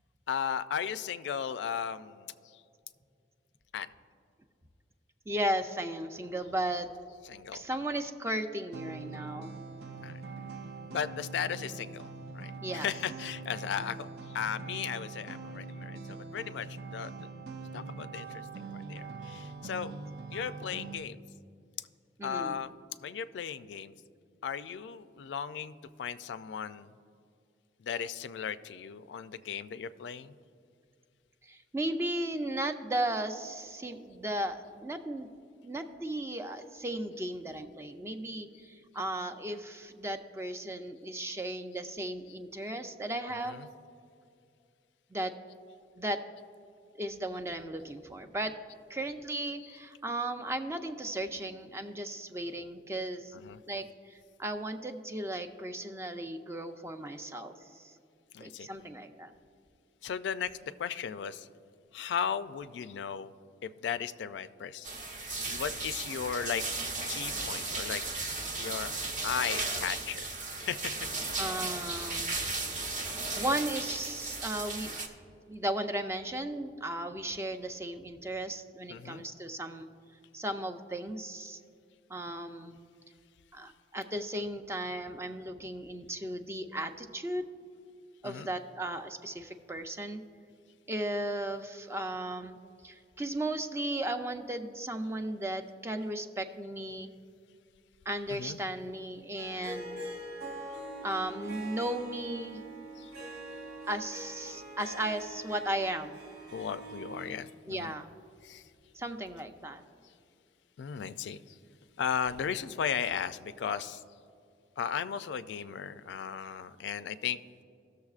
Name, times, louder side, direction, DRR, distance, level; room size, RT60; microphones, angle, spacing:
voice 1, 0.3-2.6 3.7-3.9 7.2-7.6 10.0-10.2 10.9-12.1 12.3-17.1 17.7-19.9 20.3-21.2 22.2-22.7 23.0-23.9 24.4-25.7 26.0-26.9 27.8-30.3 43.4-43.7 49.6-49.8 53.3-53.6 58.3-58.7 60.0-61.5 61.9-63.3 63.6-64.9 65.4-66.6 67.1-68.0 68.6-68.9 69.2-70.3 70.6-71.1 78.9-79.2 88.2-88.5 98.3-98.6 103.0-103.1 106.5-107.9 108.4-108.7 110.8-111.6 112.0-114.0 114.8-117.4, left 7 dB, 80° left, 13 dB, 0.3 m, -36 dB
voice 2, 5.3-6.9 7.5-9.5 12.6-12.9 22.2-22.6 31.4-35.3 35.6-43.6 45.1-45.3 46.0-46.2 47.0-48.5 48.9-53.4 53.7-57.9 58.4-59.3 71.4-72.5 73.4-74.9 75.5-79.9 80.3-81.6 82.1-82.8 83.5-87.4 88.2-90.2 90.9-92.6 92.8-97.1 98.1-100.1 101.0-102.6 103.9-106.2 107.7-108.1 108.9-109.8, right 1 dB, 15° right, 7 dB, 0.4 m, -35 dB
sound 1, 8.7-21.0, right 4 dB, 65° right, 0.5 m, -43 dB
sound 2, 64.8-75.1, right 3 dB, 45° right, 0.9 m, -35 dB
Harp, 99.4-107.4, right 1 dB, 85° right, 2.1 m, -44 dB
17.0 x 6.6 x 2.4 m, 2.4 s
head